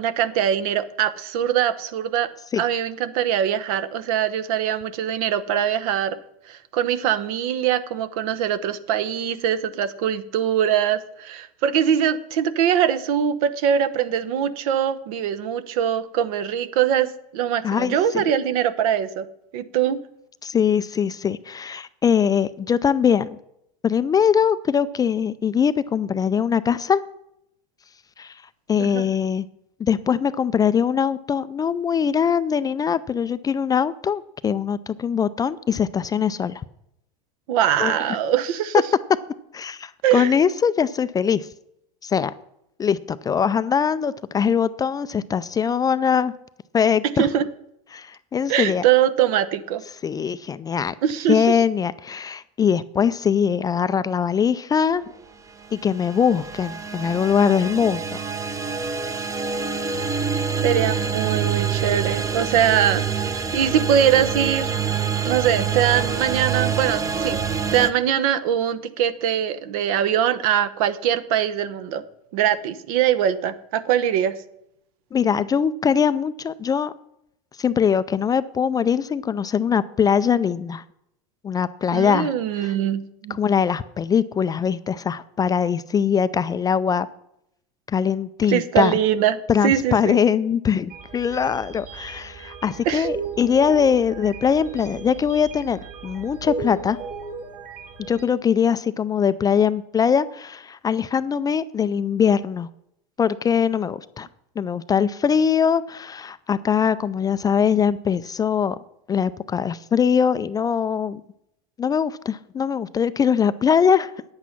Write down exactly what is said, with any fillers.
una cantidad de dinero absurda, absurda. Sí. A mí me encantaría viajar, o sea, yo usaría mucho ese dinero para viajar con mi familia, como conocer otros países, otras culturas, porque sí si- siento que viajar es súper chévere, aprendes mucho, vives mucho, comes rico, o sea, es lo máximo. Ay, Yo sí, usaría el dinero para eso. ¿Y tú? sí, sí, sí. Eh, yo también. Primero creo que iría y me compraría una casa. Ajá. eh, Después me compraría un auto, no muy grande ni nada, pero yo quiero un auto que uno toque un botón y se estacione sola. Con, ¡Wow! con eso ya soy feliz. O sea, listo, que vos vas andando, tocas el botón, se estaciona, perfecto. Eso sería, Todo automático. sí, genial, genial. Y después sí, agarrar la valija y que me busquen en algún lugar del mundo. Sería muy, muy chévere. O sea, y si pudieras ir, no sé, te dan mañana, bueno, sí, te dan mañana un tiquete de avión a cualquier país del mundo, gratis, ida y vuelta. ¿A cuál irías? Mira, yo buscaría mucho, yo siempre digo que no me puedo morir sin conocer una playa linda, una playa Mm, como la de las películas, ¿viste? Esas paradisíacas, el agua calentita, cristalina. Sí, sí, sí. transparente, claro. Así que iría de, de playa en playa, ya que voy a tener mucha plata, yo creo que iría así como de playa en playa, alejándome del invierno, porque no me gusta. No me gusta el frío. Acá, como ya sabes, ya empezó la época de frío y no, no me gusta, no me gusta. Yo quiero la playa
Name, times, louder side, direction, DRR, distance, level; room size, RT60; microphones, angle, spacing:
voice 1, 0.0-2.3 2.6-6.2 6.5-19.3 19.5-20.0 28.8-29.1 37.5-38.8 40.0-40.3 47.2-47.5 48.5-49.8 51.0-51.5 60.6-64.7 65.2-67.4 67.7-72.0 72.3-74.4 81.9-83.4 88.5-89.4 89.6-90.2 92.9-93.1, right 9 dB, 65° right, 12 dB, 0.9 m, -22 dB
voice 2, 17.6-18.3 20.4-23.3 23.8-27.0 28.2-28.4 28.7-29.5 29.8-36.6 37.8-37.9 39.5-41.5 42.0-42.3 42.8-46.3 46.7-47.3 47.9-48.8 50.0-50.9 51.3-55.0 55.7-58.0 75.1-76.9 77.6-80.8 81.4-82.3 82.6-82.7 83.3-87.1 87.9-88.9 89.5-97.0 98.1-102.7 103.2-104.3 104.6-108.8 109.1-111.2 111.8-114.1, left 7 dB, 20° left, 14 dB, 0.4 m, -22 dB
sound 1, 55.6-67.9, right 6 dB, 15° right, 0.7 m, -26 dB
sound 2, 90.9-98.2, right 5 dB, 40° right, 2.3 m, -35 dB
9.6 x 8.4 x 5.9 m, 0.79 s
hypercardioid pair, 105°, 20 cm